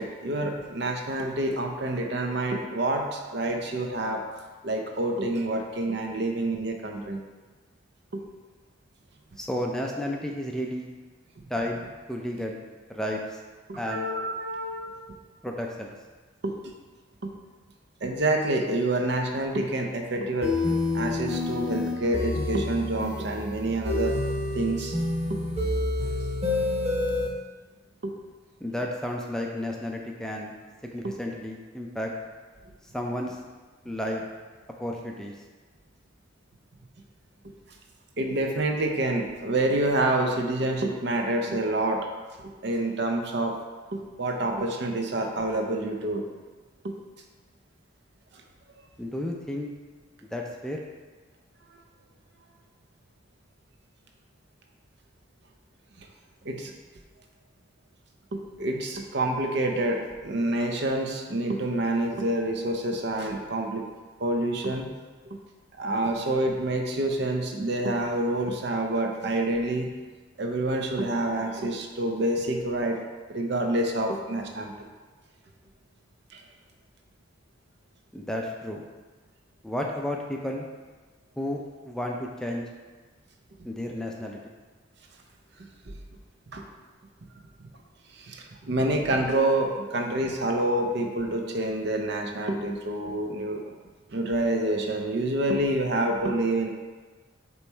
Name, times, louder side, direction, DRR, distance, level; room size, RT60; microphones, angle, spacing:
voice 1, 0.0-4.2 4.6-7.2 8.1-8.2 13.7-15.1 16.4-16.7 17.2-17.3 18.0-20.6 20.9-24.2 24.5-25.0 25.3-25.4 28.0-28.1 31.0-31.1 37.4-37.5 38.2-42.1 42.4-43.6 43.9-46.3 46.8-47.0 56.0-56.1 56.4-56.7 58.3-63.8 64.2-64.9 65.2-65.4 65.8-69.9 70.4-73.0 73.3-74.7 76.3-76.4 85.6-85.7 86.5-86.6 88.1-93.6 94.1-96.7, right 1 dB, 60° right, 3 dB, 0.7 m, -27 dB
voice 2, 9.4-10.9 11.5-11.8 12.1-12.6 12.9-13.4 13.8-14.1 15.4-15.9 28.6-30.5 30.8-32.1 32.9-33.4 33.8-34.2 34.8-35.3 49.0-49.7 50.2-50.8 78.1-78.8 79.6-80.6 81.4-82.7 83.6-84.4, left 1 dB, 5° left, 0 dB, 0.4 m, -32 dB
sound 1, 20.4-27.3, left 2 dB, 35° right, 0.8 m, -28 dB
6.9 x 3.1 x 4.4 m, 1.4 s
head